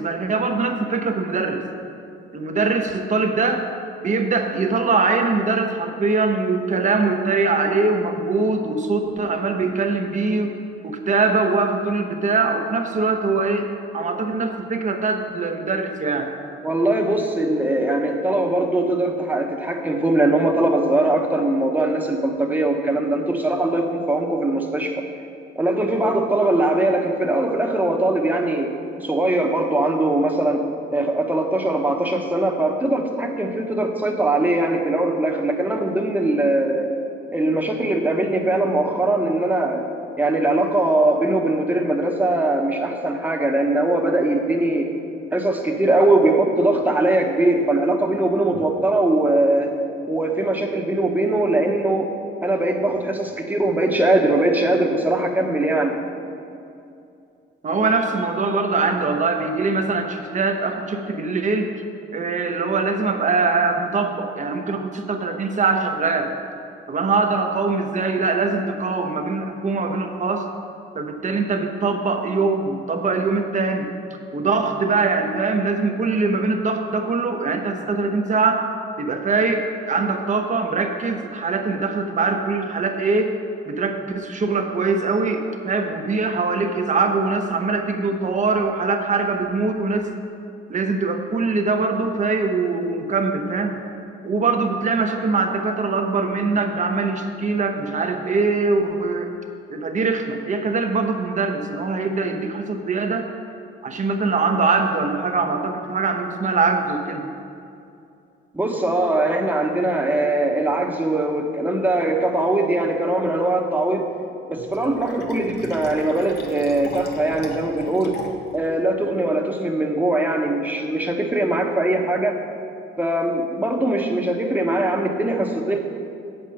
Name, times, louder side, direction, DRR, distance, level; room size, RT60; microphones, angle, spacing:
voice 1, 0.0-1.6 2.3-3.6 4.0-10.5 10.8-13.7 13.9-16.3 57.6-61.7 62.1-66.3 66.9-70.5 70.9-73.9 74.3-78.7 79.0-83.3 83.7-90.1 90.7-93.8 94.2-99.3 99.7-103.3 103.8-107.3, right 4 dB, 40° right, 5 dB, 0.9 m, -22 dB
voice 2, 16.6-25.0 25.6-28.7 29.0-30.6 30.9-36.9 37.3-39.8 40.2-44.9 45.3-49.7 50.1-52.1 52.4-56.0 108.5-114.0 114.5-118.2 118.5-122.4 123.0-125.8, right 2 dB, 10° right, 1 dB, 1.1 m, -21 dB
Fill (with liquid), 114.6-118.6, left 3 dB, 55° left, 1.0 m, -38 dB
8.0 x 6.6 x 5.7 m, 2.5 s
cardioid pair, 90°, 20 cm